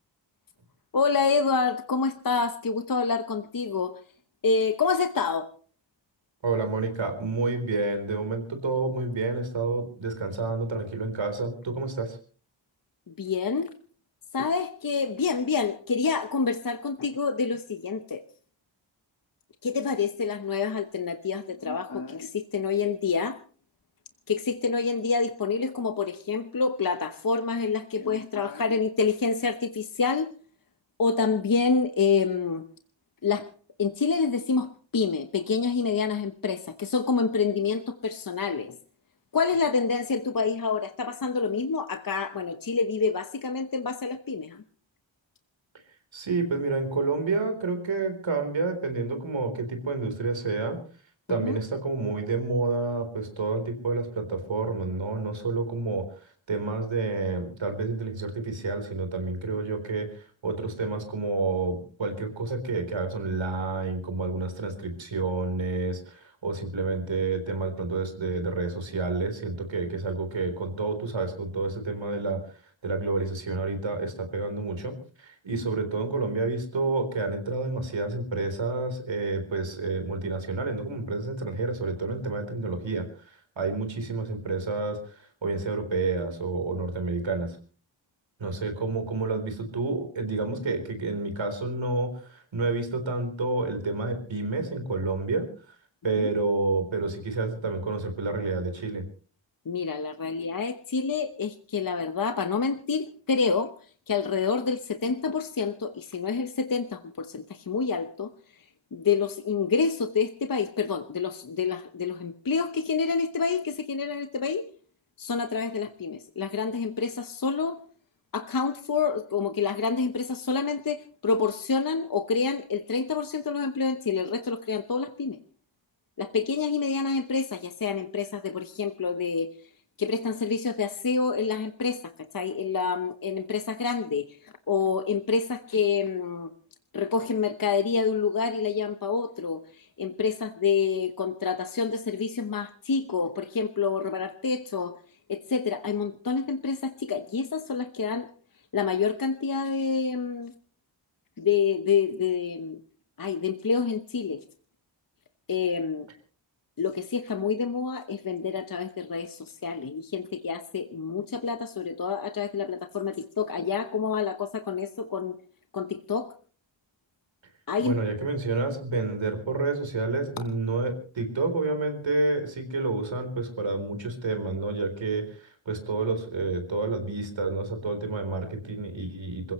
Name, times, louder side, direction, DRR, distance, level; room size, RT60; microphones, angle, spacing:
voice 1, 0.9-4.0 4.4-5.5 13.1-13.7 14.3-18.2 19.6-23.4 24.3-30.3 31.0-32.6 33.2-33.5 33.8-38.8 39.3-44.6 51.4-51.6 96.2-96.3 99.7-103.7 104.1-108.3 108.9-114.6 115.2-117.8 118.3-125.4 126.2-129.5 130.0-136.5 136.9-145.0 145.3-148.3 148.7-150.5 151.4-152.8 153.2-154.4 155.5-156.1 156.8-165.4 165.7-166.3 167.7-168.0, left 5 dB, 45° left, 8 dB, 1.0 m, -27 dB
voice 2, 6.4-12.2 46.1-50.8 51.3-56.1 56.5-72.4 72.8-87.6 88.4-95.7 96.0-99.0 167.8-179.5, right 3 dB, 75° right, 7 dB, 4.1 m, -29 dB
27.0 x 16.0 x 3.2 m, 0.40 s
wide cardioid pair, 120°, 46 cm